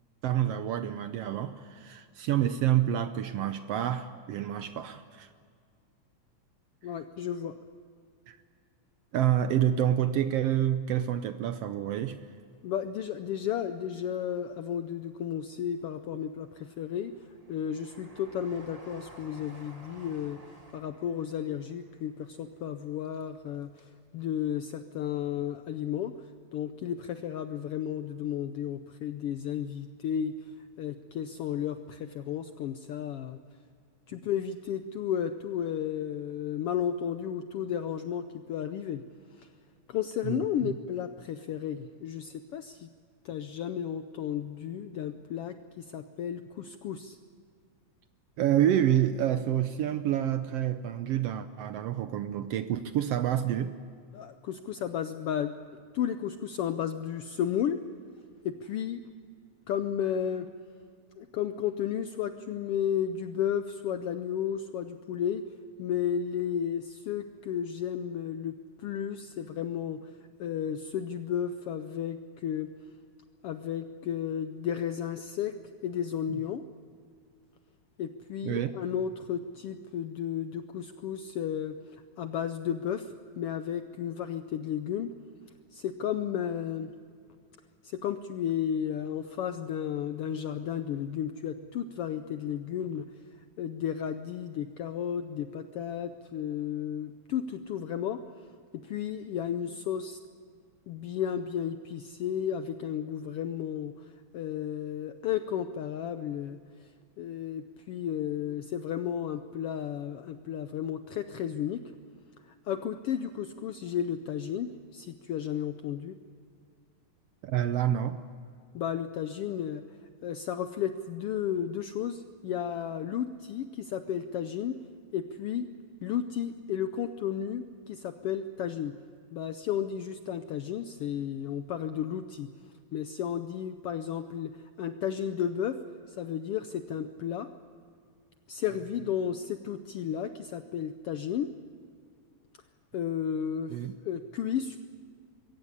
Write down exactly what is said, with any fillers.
Sans avoir demandé avant. Si on me sert un plat que je ne mange pas, je ne mange pas. Ouais, je vois. Euh, et de ton côté, quels, quels sont tes plats favoris? Bah, déjà, déjà, déjà, avant de, de commencer par rapport à mes plats préférés, euh, je suis totalement d'accord à ce que vous avez dit euh, par rapport aux allergies qu'une personne peut avoir euh, de certains aliments. Donc, il est préférable vraiment de demander auprès des invités euh, quelles sont leurs préférences. Comme ça, euh, tu peux éviter tout, euh, tout euh, malentendu ou tout dérangement qui peut arriver. Concernant mes plats préférés, je ne sais pas si tu as jamais entendu d'un plat qui s'appelle couscous. Euh, oui, oui, euh, c'est aussi un plat très répandu dans, dans notre communauté. Couscous à base de. Couscous à base, bah, tous les couscous sont à base du semoule. Et puis, comme, euh, comme contenu, soit tu mets du bœuf, soit de l'agneau, soit du poulet. Mais les, ceux que j'aime le plus, c'est vraiment euh, ceux du bœuf avec, euh, avec euh, des raisins secs et des oignons. Et puis Oui. un autre type de, de couscous euh, à base de bœuf, mais avec une variété de légumes. C'est comme, euh, c'est comme tu es euh, en face d'un d'un jardin de légumes. Tu as toute variété de légumes, euh, des radis, des carottes, des patates, euh, tout, tout, tout vraiment. Et puis il y a une sauce bien, bien épicée, avec un goût vraiment euh, incomparable. Et puis euh, c'est vraiment un plat, un plat vraiment très très unique. À côté du couscous, j'ai le tagine, si tu as jamais entendu. Euh, là, non. Bah, le tagine, euh, ça reflète deux, deux choses. Il y a l'outil qui s'appelle tagine et puis l'outil et le contenu qui s'appelle tagine. Bah, si on dit juste un tagine, c'est, on parle de l'outil. Mais si on dit par exemple un tagine de bœuf, ça veut dire c'est un plat servi dans cet outil-là qui s'appelle tagine, euh, Oui. euh, cuit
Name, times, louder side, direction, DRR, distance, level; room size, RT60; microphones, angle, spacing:
voice 1, 0.2-5.3 8.3-8.4 9.1-12.2 40.2-40.7 48.4-53.7 78.4-78.7 117.4-118.2 143.7-143.9, right 11 dB, 75° right, 11 dB, 1.5 m, -28 dB
voice 2, 6.8-7.5 12.6-17.1 17.5-26.1 26.5-30.3 30.8-33.4 34.1-39.0 39.4-39.5 39.9-42.9 43.2-47.2 54.1-55.5 55.9-57.8 58.4-59.0 59.7-60.5 61.2-65.4 65.8-70.1 70.4-72.7 73.4-75.5 75.8-76.6 78.0-85.1 85.7-86.9 87.8-93.1 93.6-98.2 98.7-100.2 100.9-106.9 107.2-111.8 112.5-116.2 118.7-119.8 120.2-124.8 125.1-125.7 126.0-128.9 129.3-132.5 132.9-135.8 136.1-137.5 138.5-141.5 142.9-144.8, left 9 dB, 75° left, 10 dB, 1.3 m, -33 dB
Train, 12.1-13.2 13.7-14.6 15.2-23.9 24.2-24.3, right 1 dB, 15° right, 1.4 m, -55 dB
22.5 x 16.5 x 9.7 m, 2.2 s
omnidirectional pair, 3.3 m